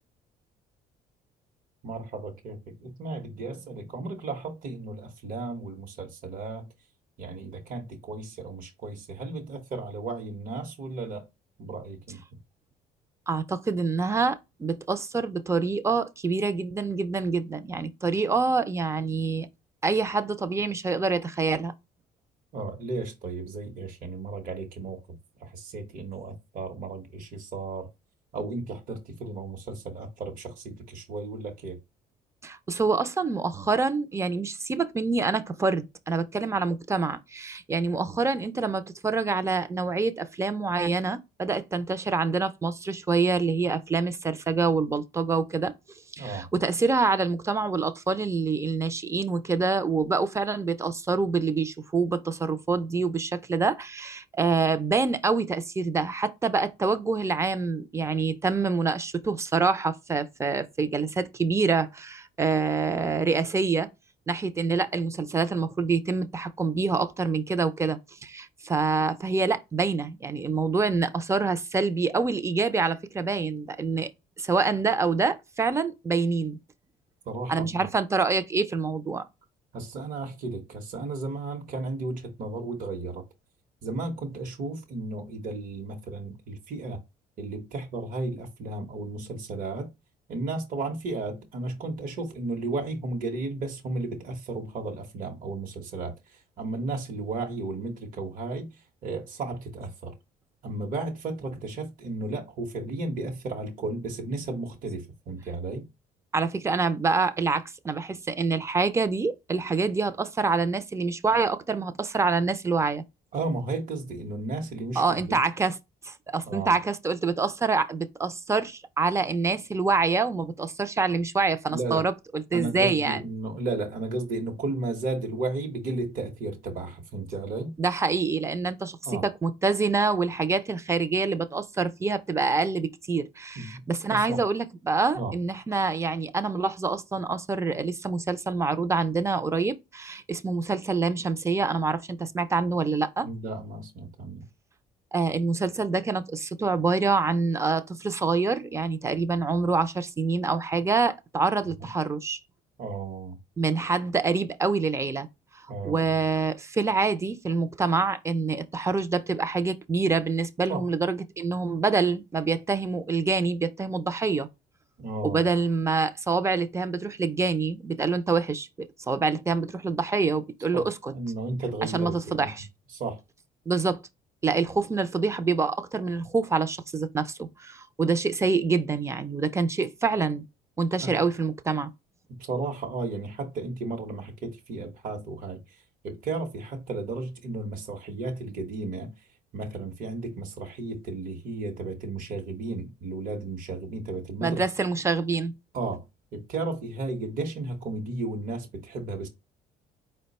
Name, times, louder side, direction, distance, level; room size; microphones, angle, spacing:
voice 1, 1.8-6.7 7.2-11.3 11.6-12.2 22.5-27.9 28.3-31.8 46.2-46.5 77.3-77.9 79.7-83.2 83.8-87.0 87.4-89.9 90.3-98.7 99.0-100.1 100.6-105.9 113.3-115.4 116.5-116.7 121.7-122.0 122.5-127.7 129.0-129.2 133.6-134.4 135.1-135.3 143.2-144.5 152.8-153.4 155.7-156.0 160.7-160.9 165.0-165.5 170.7-170.9 171.1-172.5 172.9-173.2 181.0-181.2 182.3-189.1 189.5-194.6 195.7-196.0 196.3-199.3, right 3 dB, 55° right, 1.0 m, -34 dB
voice 2, 13.3-19.5 19.8-21.7 32.4-45.7 46.1-63.9 64.3-74.1 74.4-76.6 77.5-79.2 106.3-113.0 115.0-115.8 116.0-123.2 127.8-143.3 145.1-152.4 153.6-155.3 155.8-164.5 165.2-171.1 171.8-172.7 173.7-174.0 174.4-180.5 180.8-181.9 194.4-195.5, right 4 dB, 15° right, 0.5 m, -26 dB
4.5 x 2.2 x 4.0 m
cardioid pair, 110°, 17 cm